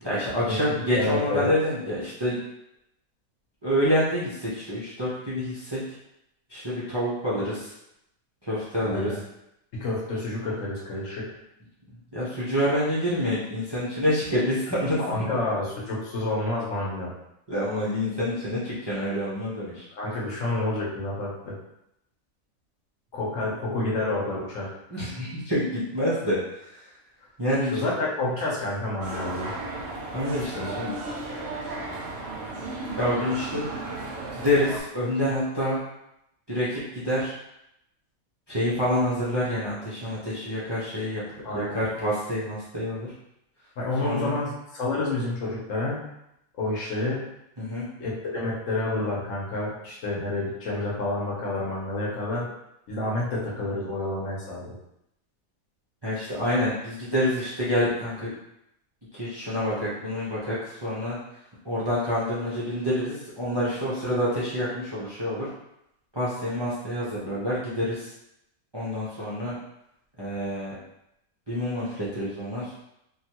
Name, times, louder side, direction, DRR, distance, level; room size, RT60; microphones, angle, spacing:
voice 1, 0.0-2.4 3.6-5.8 6.5-7.7 8.4-9.2 12.1-15.0 15.3-15.4 17.5-19.8 24.9-26.8 27.4-27.8 30.1-30.9 33.0-33.7 34.3-35.8 36.5-37.3 38.5-41.2 41.5-43.1 44.0-44.4 47.6-47.9 56.0-58.3 59.1-61.2 61.6-65.5 66.1-68.1 68.7-69.6 70.2-70.7 71.5-72.7, equal, 30° right, -9 dB, 0.4 m, -27 dB
voice 2, 0.9-1.5 8.9-9.2 9.7-11.4 15.0-17.1 20.0-21.6 23.1-24.7 27.6-29.5 30.5-30.7 41.4-41.8 43.8-46.0 46.5-47.3 48.0-52.5 52.9-54.7, left 2 dB, 65° left, -4 dB, 1.1 m, -29 dB
sound 1, 29.0-34.8, right 2 dB, 60° right, 0.7 m, -34 dB
3.2 x 2.3 x 2.8 m, 0.83 s
omnidirectional pair, 1.5 m